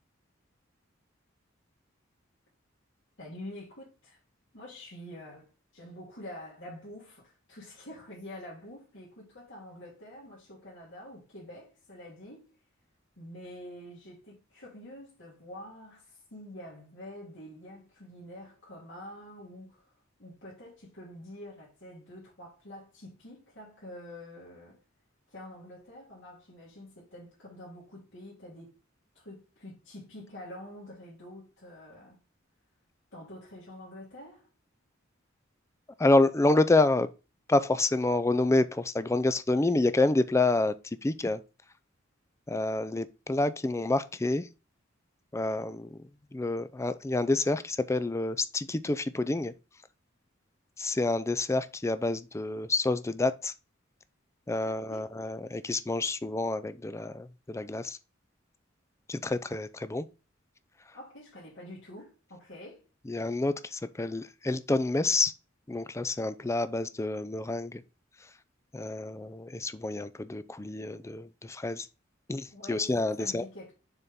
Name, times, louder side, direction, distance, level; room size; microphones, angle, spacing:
voice 1, 3.2-4.2 4.5-12.5 13.2-19.9 20.2-24.8 25.3-28.7 29.1-32.2 33.1-34.5 54.6-55.2 60.9-62.9 72.5-73.7, left 1 dB, 65° left, 3.1 m, -47 dB
voice 2, 36.0-37.1 37.5-40.8 41.0-41.4 42.5-44.5 45.3-46.0 46.3-49.5 50.8-53.5 54.5-58.0 59.1-60.1 63.1-65.3 65.7-67.8 68.7-71.9 72.3-73.4, left 2 dB, 15° left, 0.4 m, -28 dB
6.9 x 4.2 x 3.6 m
head